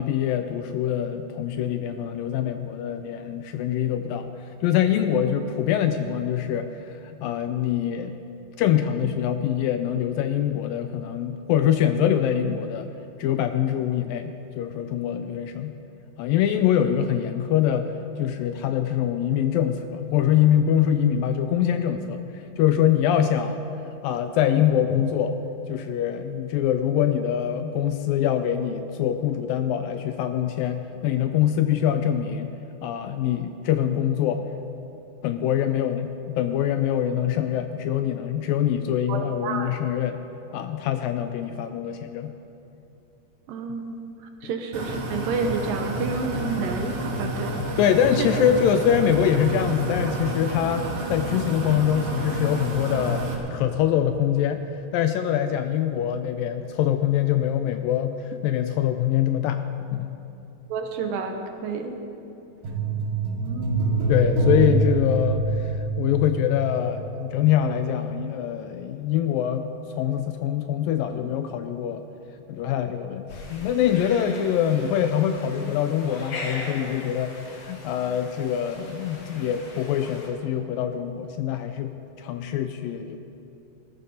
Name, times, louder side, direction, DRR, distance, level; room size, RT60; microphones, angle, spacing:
voice 1, 0.0-4.3 4.6-6.7 7.2-8.2 8.6-12.9 13.2-15.8 16.2-17.9 18.2-23.6 24.0-25.4 25.7-32.5 32.8-34.4 35.2-40.2 40.5-42.3 47.8-50.8 51.1-54.6 54.9-58.2 58.4-59.7 59.9-60.2 64.1-65.7 66.0-69.7 70.0-72.0 72.5-83.2, left 9 dB, 80° left, 8 dB, 2.1 m, -24 dB
voice 2, 39.1-39.8 43.5-44.0 44.4-47.6 48.2-48.3 60.7-62.0 63.4-64.0, right 4 dB, 70° right, 5 dB, 2.4 m, -30 dB
sound 1, 44.7-53.3, right 1 dB, 45° right, 2.4 m, -30 dB
sound 2, 62.6-67.1 67.3-67.5, right 4 dB, 90° right, 4.8 m, -25 dB
sound 3, 73.3-80.3, left 2 dB, 60° left, 3.2 m, -40 dB
19.5 x 13.5 x 4.2 m, 2.8 s
omnidirectional pair, 4.4 m